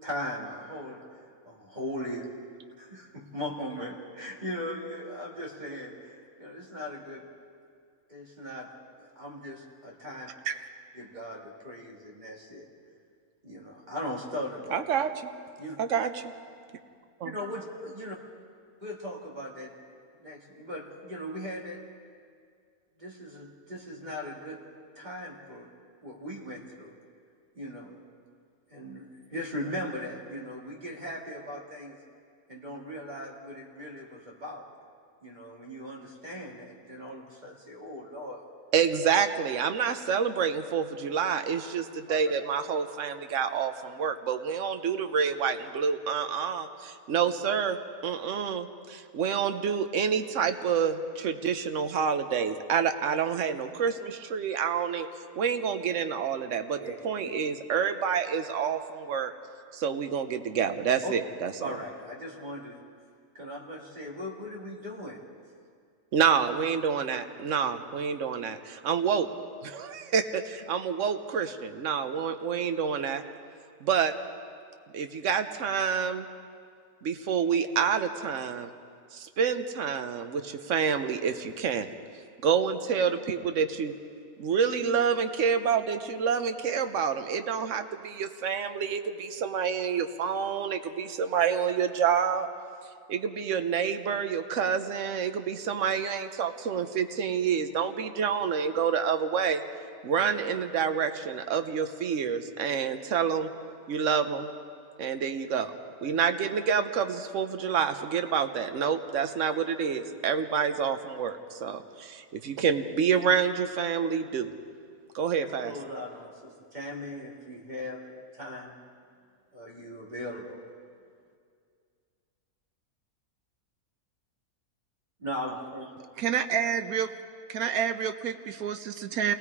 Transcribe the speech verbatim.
time, a holy, a holy moment. You know, I'm just saying, you know, it's not a good, it's not, I'm just a time to give God the praise and that's it. You know, I don't stutter. I got you. you know, I got you. You know, what, you know, we'll talk about that next week, but, you know, we had that, this is, a, this is not a good time for what we went through, you know. And just remember that, you know, we get happy about things and don't realize what it really was about. You know, when you understand that, then all of a sudden say, oh, Lord. Exactly. I'm not celebrating fourth of July. It's just the day that my whole family got off from work. But we don't do the red, white, and blue. Uh-uh. No, sir. Mm-mm. We don't do any type of traditional holidays. I, I don't have no Christmas tree. I don't need, we ain't going to get into all of that. But the point is, everybody is off from work, so we going to get together. That's okay. it. That's all right. I just wanted to, because I'm going to say, what, what are we doing? No, we ain't doing that. No, we ain't doing that. I'm woke. I'm a woke Christian. No, we, we ain't doing that. But if you got time before we out of time, spend time with your family if you can. Go and tell the people that you really love and care about that you love and care about them. It don't have to be your family. It could be somebody on your phone. It could be somebody on your job. It could be your neighbor, your cousin. It could be somebody you ain't talked to in fifteen years. Don't be Jonah and go the other way. Run in the direction of your fears and tell them you love them, and there you go. We're not getting together because it's fourth of July. Forget about that. Nope, that's not what it is. Everybody's off from work. So if you can be around your family, do. Go ahead, Fast. Hold on, Sister Tammy, if you have time, are you available? No. Can I add real? Can I add real quick before Sister Tam?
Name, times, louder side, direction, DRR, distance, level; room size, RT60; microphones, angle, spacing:
voice 1, 0.0-1.1 1.4-2.3 2.8-7.3 8.1-8.7 9.0-10.3 10.9-12.7 13.4-15.0 15.6-15.8 17.2-18.2 18.8-19.8 20.2-21.8 23.0-24.6 25.0-25.7 26.0-26.9 27.5-28.0 28.7-32.0 32.5-34.7 35.2-38.5 42.1-42.2 56.8-57.0 61.0-61.1 61.6-62.8 63.3-65.2 115.4-118.8 119.5-120.6 125.2-125.9, equal, 30° right, -2 dB, 2.6 m, -39 dB
voice 2, 14.7-15.3 15.8-16.3 17.2-17.3 38.7-47.8 48.0-55.1 55.4-59.3 59.7-61.7 66.1-69.3 69.6-73.2 73.8-74.1 74.9-76.3 77.0-78.7 79.1-81.9 82.4-83.9 84.4-92.5 93.1-99.6 100.0-103.5 103.9-104.5 105.0-105.7 106.0-114.5 115.1-115.7, right 7 dB, 60° right, 8 dB, 1.2 m, -28 dB
voice 3, 126.2-127.1 127.5-129.3, right 8 dB, 75° right, 10 dB, 1.2 m, -28 dB
28.0 x 19.5 x 4.8 m, 2.2 s
omnidirectional pair, 1.6 m